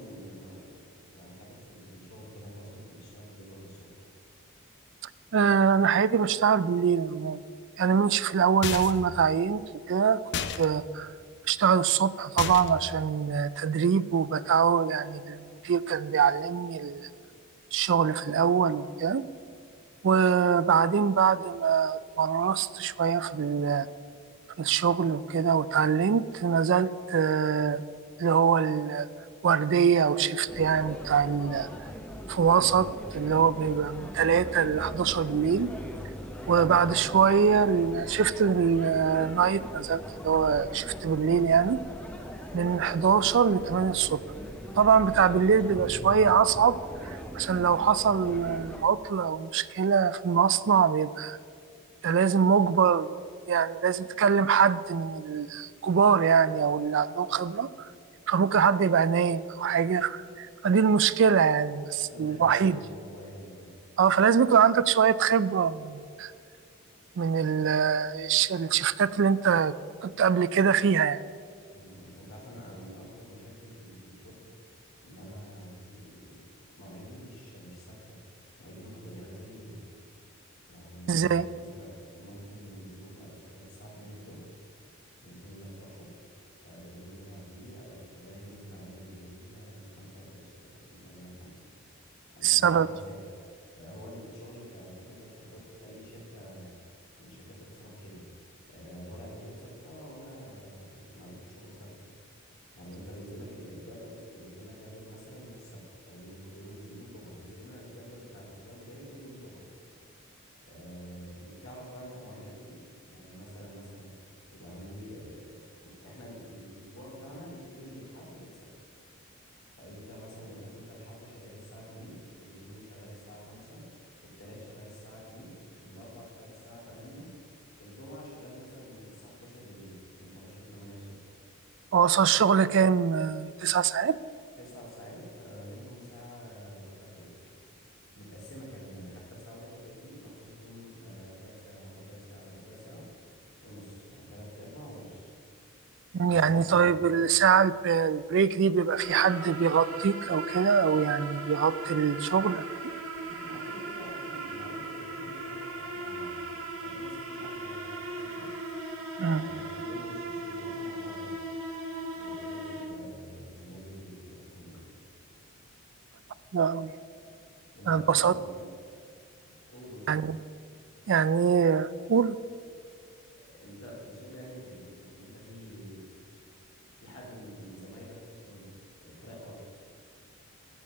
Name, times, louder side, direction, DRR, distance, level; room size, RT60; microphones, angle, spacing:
voice 1, 0.0-4.1 62.1-63.7 71.7-74.5 75.0-76.4 76.8-78.2 78.6-79.8 80.7-81.9 82.1-84.4 85.2-86.1 86.6-91.6 92.3-93.2 93.7-96.7 97.2-98.2 98.7-102.0 102.7-109.6 110.6-112.8 113.1-114.1 114.5-115.4 115.8-118.6 119.2-119.3 119.8-123.8 124.2-127.3 127.8-131.2 134.6-137.3 138.2-143.1 143.6-145.3 146.1-147.3 153.2-158.5 159.2-161.4 162.1-164.8 167.7-168.7 169.7-170.3 173.5-176.1 177.0-178.6 179.0-179.6, equal, 80° left, -3 dB, 3.3 m, -47 dB
voice 2, 5.3-7.4 7.8-9.6 9.9-10.2 10.6-11.1 11.5-17.1 17.7-19.2 20.0-23.9 24.6-27.8 28.2-29.1 29.4-31.7 32.3-35.7 36.5-41.8 42.5-44.2 44.8-46.8 47.3-51.4 52.0-53.2 53.5-57.9 58.3-62.8 64.0-66.3 67.2-69.8 70.0-71.2 81.1-81.5 92.4-92.9 131.9-134.2 146.1-152.7 159.2-159.4 166.5-166.9 167.9-168.3 170.1-170.4 171.1-172.4, right 7 dB, 60° right, 18 dB, 0.4 m, -23 dB
sound 1, 8.6-9.1 10.3-10.7 12.4-12.9, left 7 dB, 55° left, 0.5 m, -31 dB
sound 2, 30.5-48.9, equal, 5° left, 0.7 m, -40 dB
sound 3, 149.0-162.9, right 2 dB, 85° right, 1.9 m, -38 dB
14.5 x 5.4 x 6.5 m, 2.2 s
head